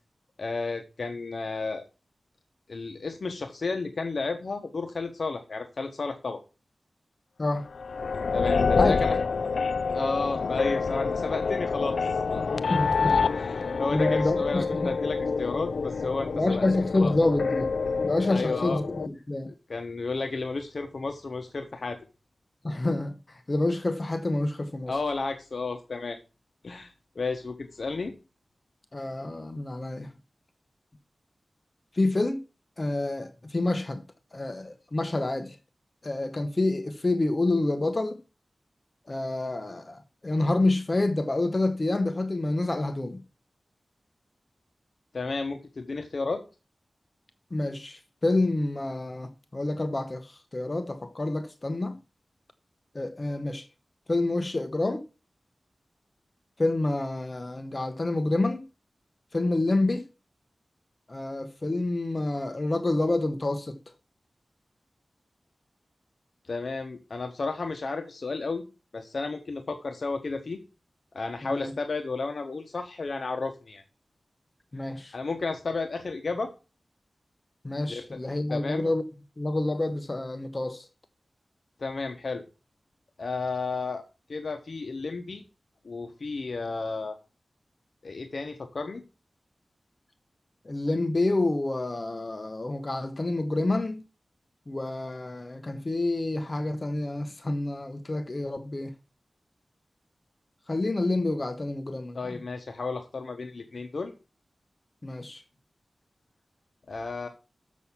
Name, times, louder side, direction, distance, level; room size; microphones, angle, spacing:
voice 1, 0.4-1.8 2.7-6.4 8.3-9.1 9.9-12.0 12.3-12.4 13.3-16.6 16.9-17.1 18.3-18.8 19.7-22.0 24.9-26.2 26.6-28.1 45.1-46.4 66.5-68.6 68.9-70.6 71.1-73.8 75.1-76.5 77.9-78.0 78.5-78.8 81.8-82.4 83.2-84.0 84.3-85.4 85.8-87.1 88.0-89.0 102.1-104.1 106.9-107.3, left 3 dB, 70° left, 1.0 m, -32 dB
sound 1, 7.7-19.1, left 5 dB, 90° left, 0.4 m, -27 dB
voice 2, 12.6-13.2 13.9-14.9 16.3-17.7 18.0-19.5 22.6-25.0 28.9-30.1 31.9-32.4 32.8-34.0 34.3-35.6 36.0-38.2 39.1-43.2 47.5-52.0 52.9-53.7 54.1-55.0 56.6-58.6 59.3-60.1 61.1-63.8 71.4-71.7 74.7-75.2 77.6-79.0 79.4-80.9 90.6-94.0 94.7-98.9 100.7-102.4 105.0-105.4, left 2 dB, 40° left, 0.9 m, -28 dB
7.1 x 6.3 x 7.2 m
wide cardioid pair, 70°, 0 cm